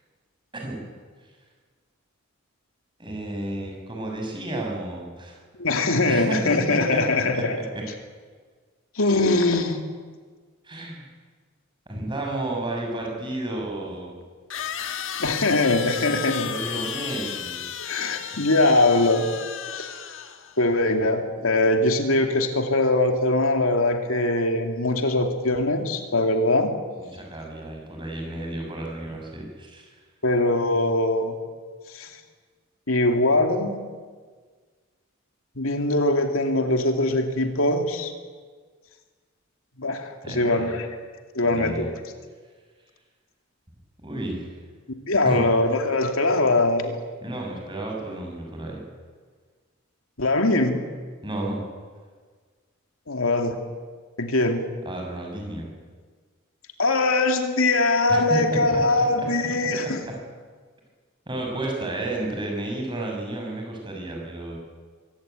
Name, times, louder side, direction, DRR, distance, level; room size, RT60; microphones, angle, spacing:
voice 1, 3.0-5.4 6.1-7.6 10.6-11.1 11.9-14.2 16.4-17.6 18.3-18.4 27.0-30.0 40.2-40.7 41.4-41.9 44.0-44.5 45.2-45.4 47.2-48.8 51.2-51.6 54.8-55.7 58.1-58.2 58.5-58.8 59.2-59.3 60.0-60.1 61.3-64.6, right 1 dB, 25° right, 0 dB, 6.2 m, -32 dB
voice 2, 5.6-7.6 9.0-9.8 15.2-16.5 17.8-19.3 19.7-19.9 20.6-26.7 30.2-31.4 31.9-32.1 32.9-33.7 35.6-38.1 39.8-40.9 41.3-42.0 45.1-46.9 50.2-50.9 53.1-53.6 54.2-54.6 56.8-60.0, left 2 dB, 80° left, 5 dB, 2.5 m, -22 dB
sound 1, 12.9-13.0 14.5-20.6, left 8 dB, 65° left, 1.6 m, -34 dB
23.5 x 16.5 x 9.4 m, 1.5 s
head